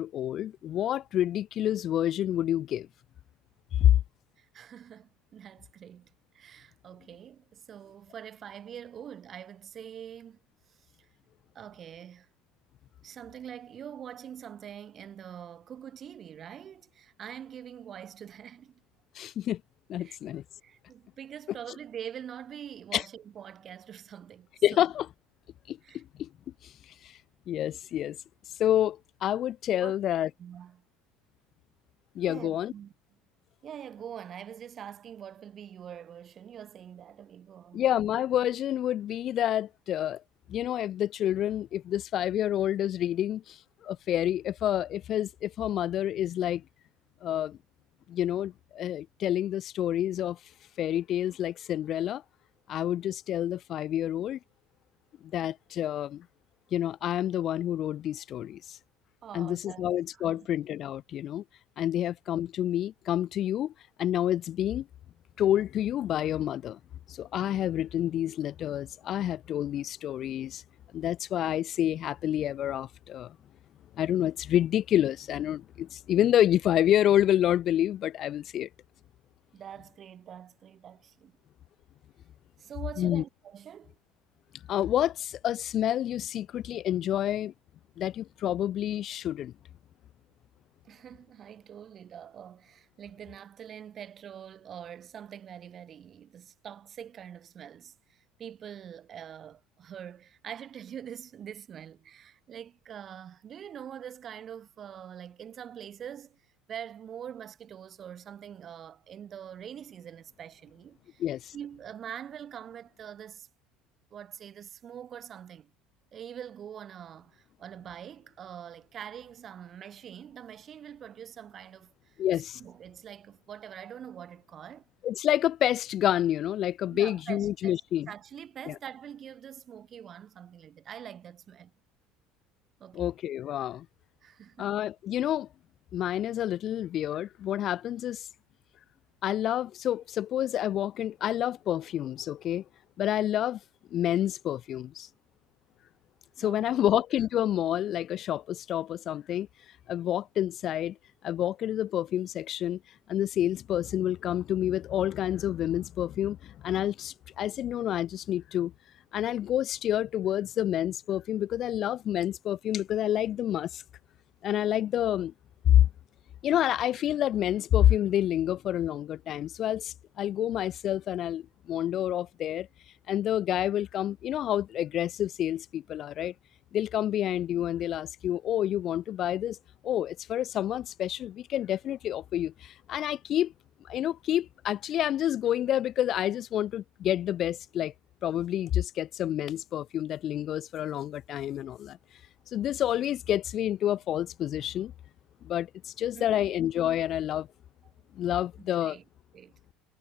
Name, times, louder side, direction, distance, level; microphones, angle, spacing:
voice 1, 0.0-2.9 3.8-4.0 19.2-19.6 19.9-20.4 22.9-23.0 24.6-25.1 25.7-26.3 26.6-26.7 27.0-27.1 27.5-28.2 28.6-30.3 32.1-32.7 37.7-40.2 40.5-43.6 43.8-46.6 47.2-47.6 48.1-50.4 50.8-52.2 52.7-54.4 55.2-56.2 56.7-58.8 59.3-61.4 61.8-63.7 64.0-64.9 65.4-66.8 67.1-70.6 70.9-73.4 74.0-78.7 83.0-83.2 84.7-87.5 88.0-89.5 111.2-111.5 122.2-122.6 125.0-128.1 128.7-128.8 132.9-133.9 134.6-135.5 135.9-138.3 139.2-142.6 143.0-143.6 143.9-145.1 146.4-149.5 149.9-151.0 151.2-152.8 153.1-158.7 159.1-163.8 164.4-165.3 165.6-165.9 166.4-172.7 173.1-176.3 176.7-179.6 179.8-183.5 183.8-187.9 188.2-192.0 192.5-194.9 195.4-197.5 198.1-199.0, left 11 dB, 45° left, 0.4 m, -28 dB
voice 2, 4.4-10.4 10.7-11.1 11.5-12.3 13.0-18.8 20.0-20.2 20.6-24.9 25.8-26.0 29.8-30.0 30.4-30.8 32.2-32.9 33.6-37.8 59.2-60.5 61.9-62.0 79.5-81.4 82.6-84.0 90.8-106.4 106.7-111.2 111.5-113.5 114.1-115.7 116.1-122.2 122.5-124.8 126.9-127.8 128.1-131.7 132.8-133.1 134.2-134.8 146.4-146.9 196.1-196.5 198.6-199.0 199.3-199.5, right 9 dB, 35° right, 5.4 m, -44 dB
supercardioid pair, 125°, 0 cm